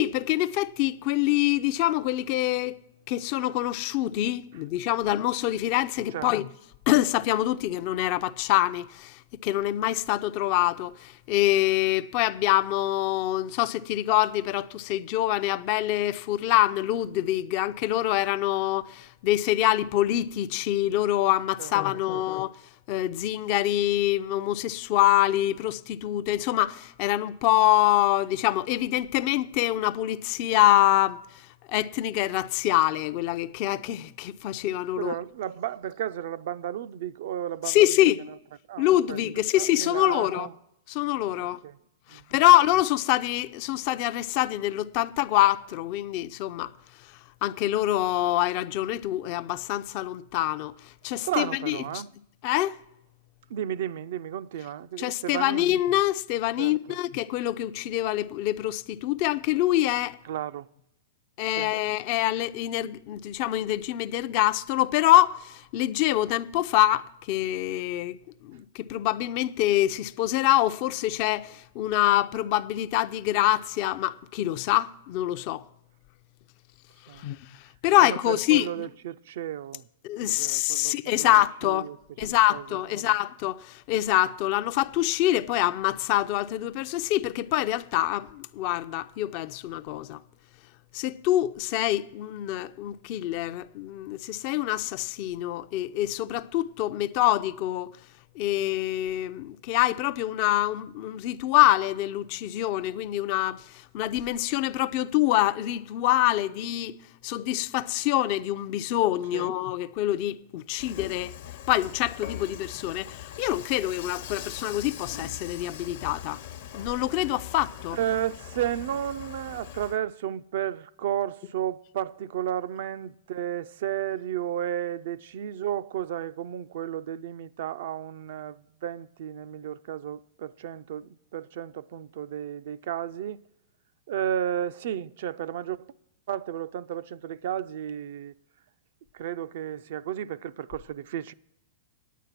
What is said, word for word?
perché in effetti quelli, diciamo, quelli che, che sono conosciuti, diciamo dal mostro di Firenze, che poi Cioè, sappiamo tutti che non era Pacciani e che non è mai stato trovato. E poi abbiamo, non so se ti ricordi, però tu sei giovane, Abele Furlan, Ludwig, anche loro erano dei seriali politici, loro ammazzavano eh, zingari, omosessuali, prostitute, insomma erano un po', diciamo, evidentemente una pulizia etnica e razziale, quella che, che, che- che facevano loro. Quella, la ba- per caso era la banda Ludwig o la Sì, banda Ludwig è sì, un'altra? Ah, ok. Ludwig, sì, sì, sono Era... loro, sono loro. Ok. Però loro sono stati, sono stati arrestati nell'ottantaquattro, quindi insomma, anche loro, hai ragione tu, è abbastanza lontano. C'è Strano Stefani, però, eh? eh? Dimmi, dimmi, dimmi, continua. C'è Stevanin, Stevanin, Stevanin, certo, che è quello che uccideva le, le prostitute, anche lui è, claro, sì, è- è alle- in, er- diciamo in regime di ergastolo, però leggevo tempo fa che, che probabilmente si sposerà o forse c'è una probabilità di grazia, ma chi lo sa? Non lo so. sì. Però Forse ecco, è quello sì, del Circeo, eh, quello sì, che era esatto, queste esatto, cose. esatto, esatto. L'hanno fatto uscire e poi ha ammazzato altre due persone. Sì, perché poi in realtà, guarda, io penso una cosa. Se tu sei un, un killer, mh, se sei un assassino e, e soprattutto metodico, e che hai proprio una- un, un rituale nell'uccisione, quindi una, una dimensione proprio tua, rituale di soddisfazione di un Sì, bisogno, che è quello di uccidere poi un certo tipo di persone, io non credo che una, quella persona così possa essere riabilitata. Non lo credo affatto. Eh, se non attraverso un percorso particolarmente serio e deciso, cosa che comunque lo delimita a un eh, venti, nel miglior caso, per cento, per cento appunto dei, dei casi. Eh, sì, cioè per la maggior parte, per l'ottanta per cento dei casi, credo che sia così perché il percorso è difficile.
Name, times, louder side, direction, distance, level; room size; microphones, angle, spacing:
voice 1, 0.0-2.8 3.1-6.5 6.9-22.6 22.9-35.2 37.7-38.3 38.8-40.5 40.9-41.6 42.1-46.7 47.0-47.1 47.4-52.0 52.4-52.8 55.0-60.2 61.4-68.2 68.4-75.6 77.1-78.9 80.0-81.9 82.2-90.2 90.9-97.9 98.4-107.0 107.2-111.3 111.7-116.4 116.7-118.0, left 14 dB, 50° left, 0.4 m, -25 dB
voice 2, 35.0-38.1 38.7-39.2 39.5-40.5 41.4-41.8 42.1-42.2 51.3-52.1 53.5-55.7 56.6-57.0 60.2-60.7 61.6-61.7 77.1-77.3 78.0-79.9 80.3-81.3 81.6-83.1 109.3-109.5 117.9-133.4 134.1-135.9 136.3-138.3 139.1-141.3, right 10 dB, 65° right, 0.4 m, -33 dB
Dishes pots and pans / Frying (food), 110.8-120.0, left 10 dB, 70° left, 1.0 m, -41 dB
9.2 x 9.2 x 5.8 m
hypercardioid pair, 120°, 0 cm